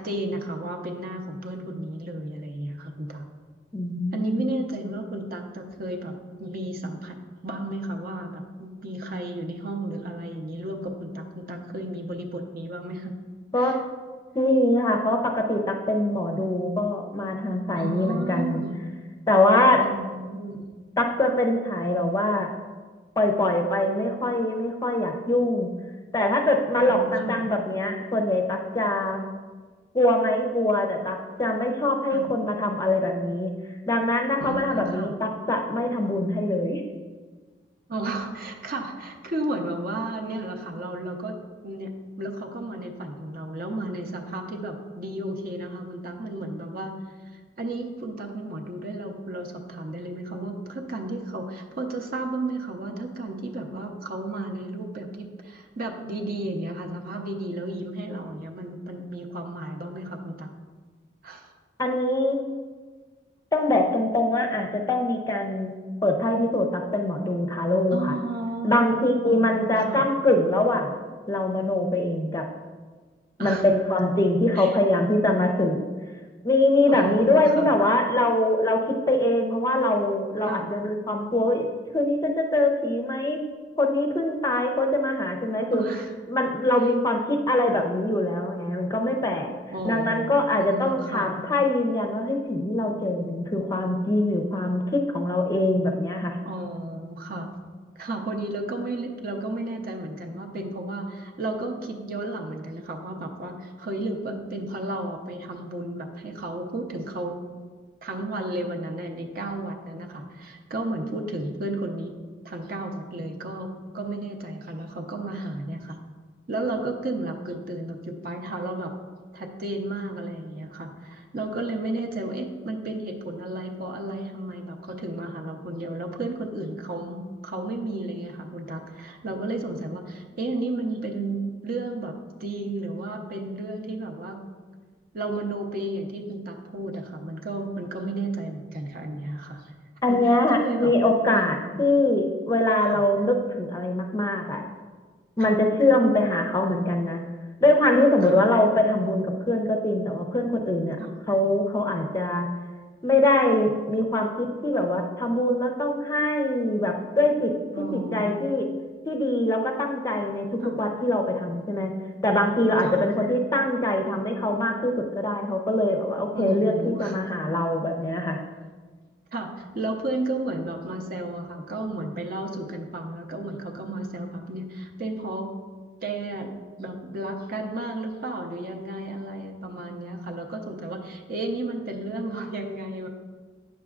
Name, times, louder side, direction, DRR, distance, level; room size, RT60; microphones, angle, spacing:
voice 1, 0.0-3.2 4.1-6.1 6.4-13.1 13.6-13.8 17.8-18.8 19.8-20.6 26.8-27.5 32.1-32.3 34.4-35.2 37.9-41.3 41.6-41.9 42.2-47.0 47.6-60.5 61.2-61.5 67.9-70.0 73.4-73.6 74.5-74.7 76.9-77.7 80.4-80.7 85.7-86.1 89.7-90.3 90.6-91.4 96.4-97.5 98.0-107.4 108.0-112.1 112.4-116.0 116.5-118.9 119.3-134.4 135.1-139.6 140.1-140.9 141.2-141.8 142.9-143.0 145.4-145.6 148.3-148.4 151.0-151.1 157.7-158.3 160.6-160.8 162.8-163.0 166.3-167.2 169.3-175.5 176.0-176.5 176.8-183.1, right 2 dB, 55° right, 4 dB, 0.7 m, -33 dB
voice 2, 3.7-4.5 13.5-13.8 14.3-18.6 19.3-19.8 21.0-22.5 23.2-25.7 26.1-29.2 29.9-33.5 33.9-36.8 61.8-62.4 63.5-68.1 68.6-70.9 71.3-72.5 73.4-75.8 76.4-78.8 79.1-81.7 81.9-83.4 83.8-85.8 86.3-89.5 89.8-96.4 140.0-144.6 145.4-147.2 147.6-151.0 151.3-152.5 153.0-157.5 157.8-158.7 159.1-161.9 162.2-168.4, left 1 dB, 20° left, 4 dB, 0.5 m, -23 dB
8.5 x 6.0 x 2.4 m, 1.4 s
head